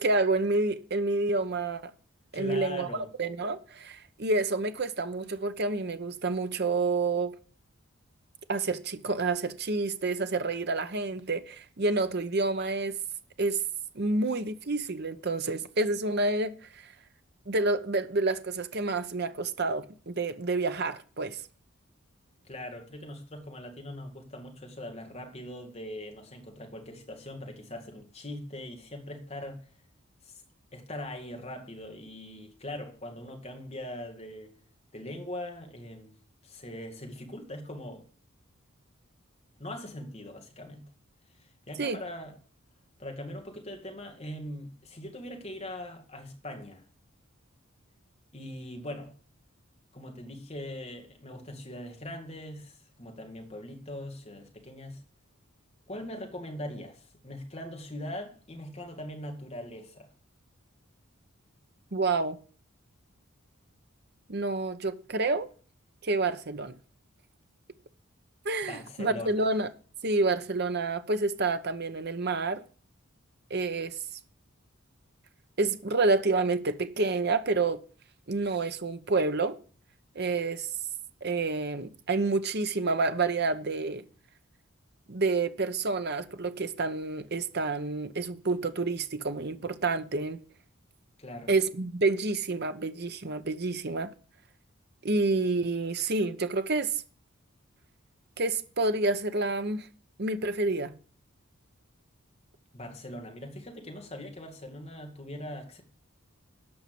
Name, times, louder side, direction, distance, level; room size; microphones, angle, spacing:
voice 1, 0.0-1.9 2.3-2.9 3.2-7.3 8.5-13.0 13.4-13.6 13.9-16.9 17.5-21.4 41.8-42.0 61.9-62.4 64.3-65.5 66.0-66.7 68.4-69.7 70.0-72.7 73.5-74.0 75.6-77.8 78.3-79.6 80.1-80.7 81.2-84.0 85.1-90.4 91.5-94.1 95.0-96.9 98.4-99.9 100.2-101.0, right 3 dB, 50° right, 0.9 m, -28 dB
voice 2, 2.3-3.1 22.5-29.6 30.2-30.3 30.7-34.5 34.9-36.1 36.4-38.1 39.6-40.8 41.7-42.4 43.0-46.8 48.3-49.1 49.9-55.0 55.9-60.1 68.6-69.5 91.2-91.5 102.7-105.8, left 1 dB, 30° left, 2.1 m, -41 dB
8.7 x 5.7 x 7.7 m
head